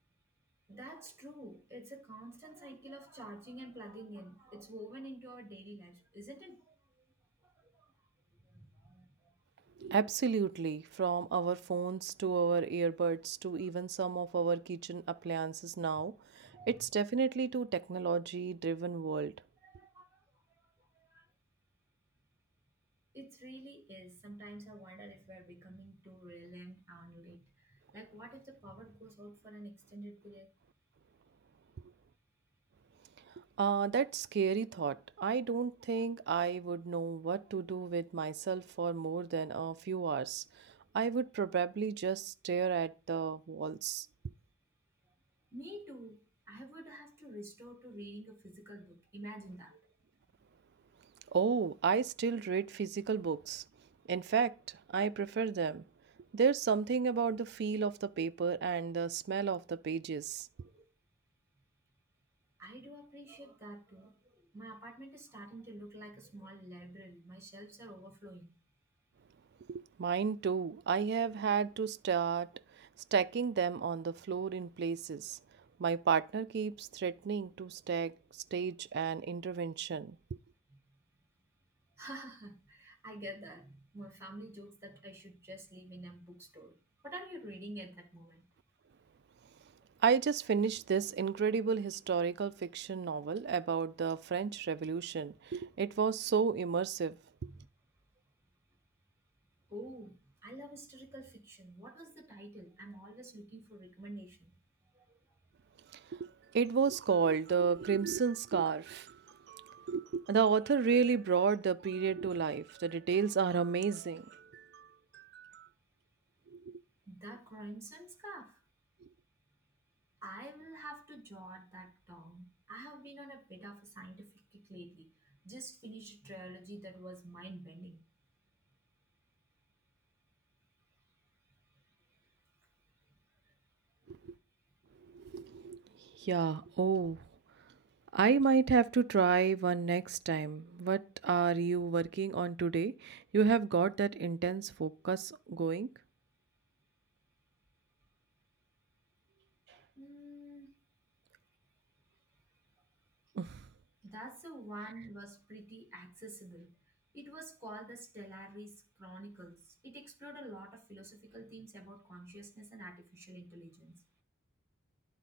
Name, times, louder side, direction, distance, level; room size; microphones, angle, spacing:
voice 1, 0.7-6.8 7.7-7.9 8.5-9.1 16.5-16.7 19.6-20.0 21.0-21.2 23.1-27.4 27.9-30.5 45.5-46.2 46.5-49.9 52.4-52.5 60.7-60.8 62.6-68.6 80.7-80.8 82.0-86.8 87.0-88.5 97.4-97.6 99.7-100.2 100.4-104.6 104.9-105.1 117.1-118.6 120.2-128.0 149.7-150.7 154.0-156.7 157.1-164.0, right 1 dB, 15° right, 1.9 m, -49 dB
voice 2, 9.8-16.1 16.4-19.3 33.6-40.4 40.9-44.1 51.3-53.6 54.1-55.8 56.3-60.5 69.7-72.5 73.1-75.4 75.8-78.1 78.5-80.2 90.0-97.2 97.4-97.5 106.1-106.3 106.5-109.2 109.5-114.9 115.1-115.7 116.5-116.8 134.1-134.2 135.1-137.3 138.1-145.9 153.4-153.6, right 6 dB, 50° right, 0.3 m, -32 dB
10.5 x 4.1 x 4.1 m
head